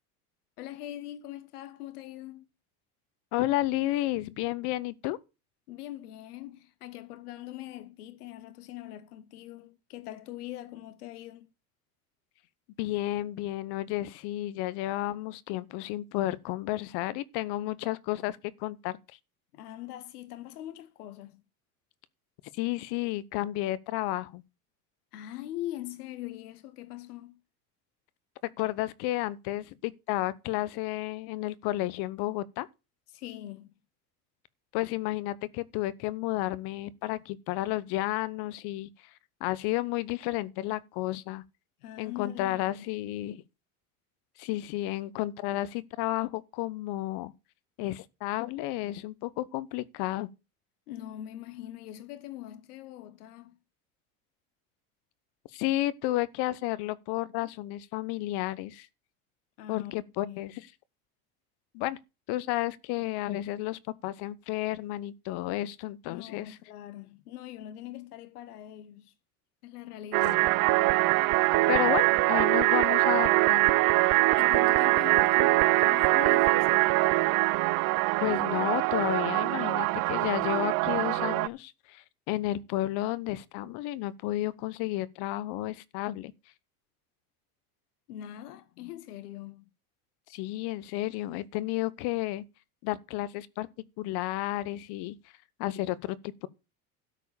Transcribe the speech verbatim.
Hola Heidi, ¿cómo estás? ¿Cómo te ha ido? Hola Lidis, bien, bien, ¿y tú? Bien, bien. Aquí acordándome de ti, tenía rato sin hablar contigo. ¿Qué tal tu vida? ¿Cómo te ha ido? Bien, bien, oye, sí, ya llevábamos tiempo sin poder conversar y tengo muchas cosas que contarte. Anda, sí, te han pasado muchas cosas. Sí, sí, cambié de trabajo. Ay, en serio, ¿y eso qué pasó? ¿Recuerdas que antes dictaba clase en el colegio en Bogotá? Sí. Pues imagínate que tuve que mudarme para aquí, para los llanos y ha sido muy diferente la cosa. Encontrar Ándale. así Sí, sí, encontrar así trabajo como estable es un poco complicado. No me imagino. ¿Y eso que te mudaste de Bogotá? Sí, tuve que hacerlo por razones familiares, Ah, porque ok. pues, bueno, tú sabes que a veces los papás se enferman y todo esto, entonces, No, claro. No, y uno tiene que estar ahí para ellos. Es la realidad. pero bueno, ahí nos vamos adaptando. ¿Y cuánto tiempo llevas trabajando? ¿Cómo fue? ¿Fácil? Pues no, todavía imagínate que ya llevo aquí dos años en el pueblo donde estamos y no he podido conseguir trabajo estable. Nada, es en serio. Sí, en serio, he tenido que dar clases particulares y hacer otro tipo.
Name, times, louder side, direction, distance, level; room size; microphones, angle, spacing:
voice 1, 0.6-2.5 5.7-11.5 19.5-21.4 25.1-27.4 33.1-33.7 41.8-43.2 50.9-53.6 59.6-60.0 60.2-60.6 66.1-69.1 69.6-70.5 74.3-76.9 88.1-89.7, left 13 dB, 85° left, 1.1 m, -42 dB
voice 2, 3.3-5.2 12.8-19.0 22.5-24.4 28.6-32.7 34.7-38.9 39.4-41.4 42.0-43.4 44.4-47.3 47.8-50.3 55.5-58.9 59.7-60.5 61.7-62.0 62.3-66.5 71.7-73.8 78.2-86.3 90.3-92.4 92.8-93.7 94.0-95.1 95.6-96.5, left 16 dB, 60° left, 1.0 m, -32 dB
sound 1, 70.1-81.5, right 21 dB, 50° right, 0.6 m, -23 dB
12.5 x 4.7 x 7.0 m
hypercardioid pair, 90°, 45 cm